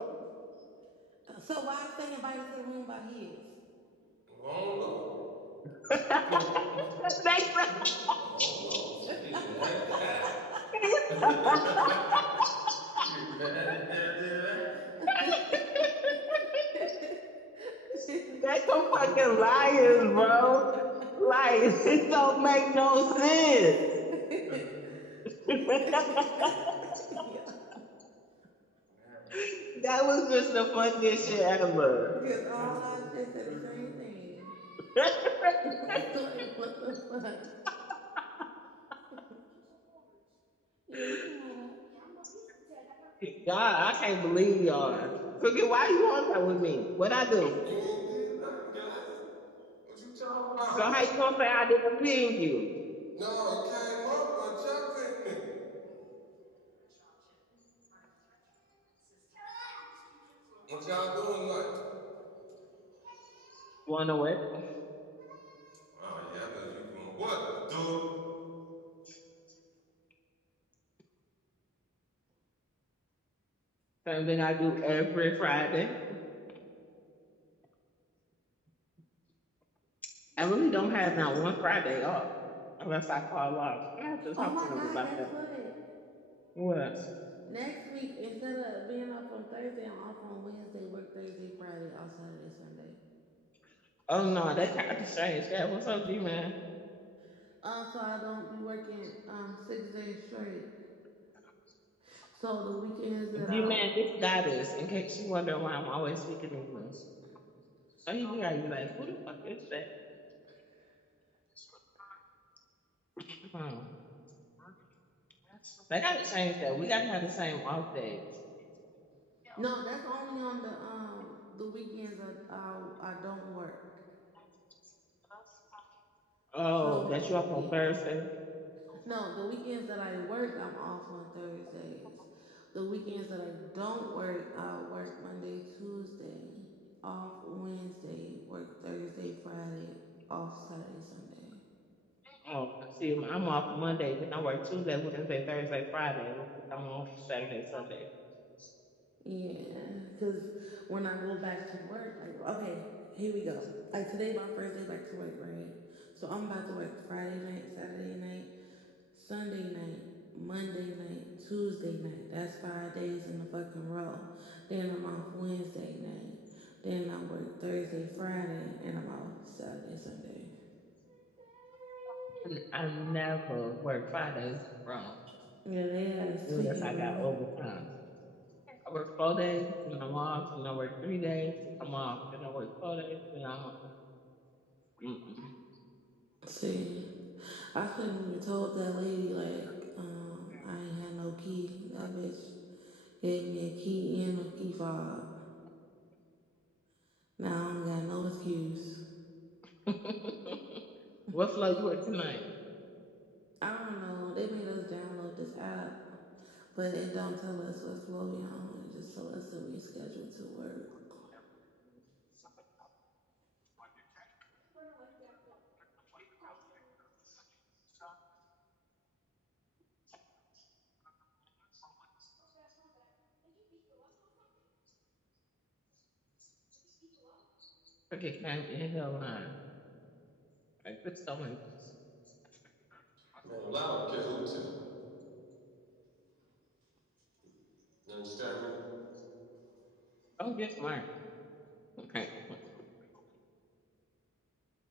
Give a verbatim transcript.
So why did they invite us to the room by his? Wrong look. That's right. That's some fucking liars, bro. Like, it don't make no sense. That was just the funniest shit ever. Because all I just said the same thing. God, I can't believe y'all. Cookie, why you on that with me? What I do? So how you gonna say I didn't ping you? No, you came up and jumping me. What y'all doing like? Wanna what? Oh yeah, I know you doing what, dude? Same thing I do every Friday. I really don't have not one Friday off unless I call off. I have to talk to them about that. What? Next week, instead of being off on Thursday, I'm off on Wednesday, work Thursday, Friday, off Saturday, Sunday. Oh no, that kind of strange. That what's up, G man? Um, so I don't be working um six days straight. So the weekends that G man, this goddess, in case you wonder why I'm always speaking English. So you hear you like, who the fuck is that? Hmm. They gotta change that. We gotta have the same off days. No, that's only on the um the weekends that I I don't work. Oh, so, that you off on Thursday? No, the weekends that I work, I'm off on Thursdays. The weekends that I don't work, I work Monday, Tuesday, off Wednesday, work Thursday, Friday, off Saturday, Sunday. Oh, see, I'm off Monday, then I work Tuesday, Wednesday, Thursday, Friday. I'm off Saturday, Sunday. Yeah, because when I go back to work, like, okay, here we go. Like, today my first day back to work, right? So I'm about to work Friday night, Saturday night, Sunday night, Monday night, Tuesday night. That's five days in a fucking row. Then I'm off Wednesday night. Then I work Thursday, Friday, and I'm off Saturday, Sunday. I never work five days in a row. Yeah, they had unless I got overtime. I work four days, and I'm off, and I work three days, I'm off, and I work four days, and I'm off. Mm-mm. See, I couldn't even told that lady, like, um, I ain't had no key. That bitch gave me a key and a key fob. Now I don't got no excuse. What flow you work tonight? I don't know. They made us download this app, but it don't tell us what flow we on. It just tell us that we scheduled to work. Okay, can't be in here line. Like, put someone. Man, loud Kahoot. You understand me? Oh, yes, Mark. Okay.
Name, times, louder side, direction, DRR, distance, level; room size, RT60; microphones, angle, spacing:
voice 1, 1.3-3.6 9.1-11.3 11.8-13.4 13.9-14.4 14.7-15.9 16.3-16.5 16.7-17.2 17.5-22.3 23.4-25.2 25.6-25.9 26.2-27.5 29.4-29.6 32.1-34.6 35.8-37.5 39.1-39.4 39.7-40.2 40.9-43.1 84.2-85.7 87.5-93.0 97.2-100.7 102.0-103.8 110.5-110.6 119.6-123.8 126.7-127.2 127.5-127.9 129.1-136.7 137.0-139.9 140.3-141.6 149.2-152.8 153.1-158.9 159.1-160.0 160.3-170.6 171.1-173.5 175.6-177.3 185.2-185.5 186.4-187.1 187.4-195.5 197.4-199.0 201.5-201.8 203.6-211.4 214.7-215.6 216.4-216.6 220.5-220.6 222.2-222.3 222.5-222.9 223.6-223.7 224.0-224.1 226.9-227.0 227.2-227.4, right 1 dB, 25° right, 3 dB, 0.8 m, -40 dB
voice 2, 4.3-5.1 6.3-6.4 7.6-10.3 11.3-12.2 13.0-14.7 18.9-19.1 19.7-20.1 21.5-21.6 24.5-24.6 25.4-25.6 26.5-26.6 28.9-29.4 31.2-31.3 32.6-32.7 33.4-33.6 34.4-35.2 35.9-36.0 47.6-49.2 49.9-50.9 53.2-55.5 57.0-57.1 57.5-57.6 57.9-58.0 59.3-59.9 60.5-61.7 63.0-63.9 65.3-68.1 233.4-234.7 238.1-238.8, right 1 dB, 45° right, -2 dB, 4.3 m, -37 dB
voice 3, 5.8-8.8 10.8-13.1 13.7-13.8 15.1-15.4 15.7-16.9 17.9-18.1 18.4-20.7 21.2-23.8 25.5-26.5 26.9-27.2 29.3-32.1 35.0-35.1 35.4-35.5 35.9-36.0 40.9-41.3 43.2-45.1 45.4-47.6 50.8-52.7 63.5-63.6 63.9-64.7 69.1-69.2 74.1-75.9 80.4-82.3 82.8-85.3 86.6-87.1 94.1-96.5 103.5-107.0 108.0-109.2 109.4-109.8 111.6-111.7 112.0-112.2 113.3-113.9 114.6-114.7 115.5-118.2 119.5-119.6 125.3-125.4 125.7-125.8 126.5-128.3 142.3-146.5 146.7-148.1 148.6-148.7 172.4-174.6 174.9-175.2 176.5-177.8 178.7-183.7 185.0-185.5 190.5-190.6 199.9-200.8 201.3-202.4 214.2-214.3 216.1-216.5 218.0-218.1 227.6-227.7 228.1-229.5 230.8-231.0 231.3-231.5 231.8-231.9 232.9-233.0 240.4-241.1 242.0-242.3, left 1 dB, 5° left, 3 dB, 0.7 m, -30 dB
25.0 x 12.0 x 3.8 m, 2.6 s
head